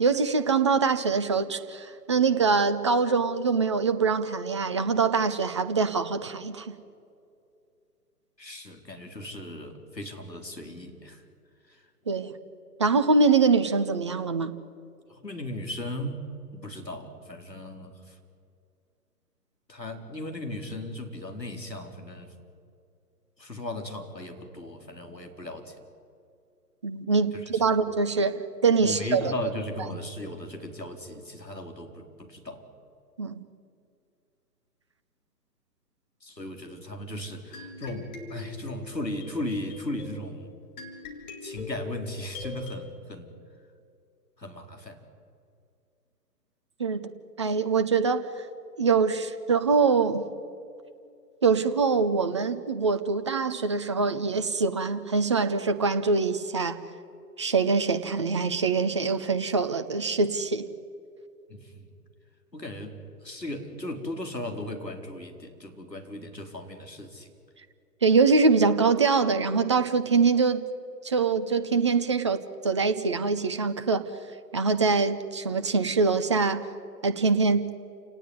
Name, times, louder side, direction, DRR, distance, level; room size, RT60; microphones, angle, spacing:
voice 1, 0.0-6.7 12.1-12.3 12.8-14.5 26.8-29.3 33.2-33.4 46.8-47.0 47.4-48.3 48.8-50.2 51.4-56.8 57.4-60.7 68.0-70.6 71.0-74.0 74.5-76.7 77.0-77.7, right 4 dB, 20° right, 10 dB, 0.7 m, -24 dB
voice 2, 8.4-11.2 11.7-11.8 15.1-16.2 16.5-18.2 19.7-22.3 23.4-25.8 27.3-27.8 28.8-32.7 36.2-40.5 41.4-43.3 44.4-45.0 61.5-61.9 62.5-62.9 63.2-67.3, left 1 dB, 85° left, 4 dB, 4.3 m, -37 dB
sound 1, 37.5-42.8, left 3 dB, 25° left, 3.8 m, -42 dB
29.0 x 18.5 x 9.5 m, 2.4 s
figure-of-eight pair, 135°, 49 cm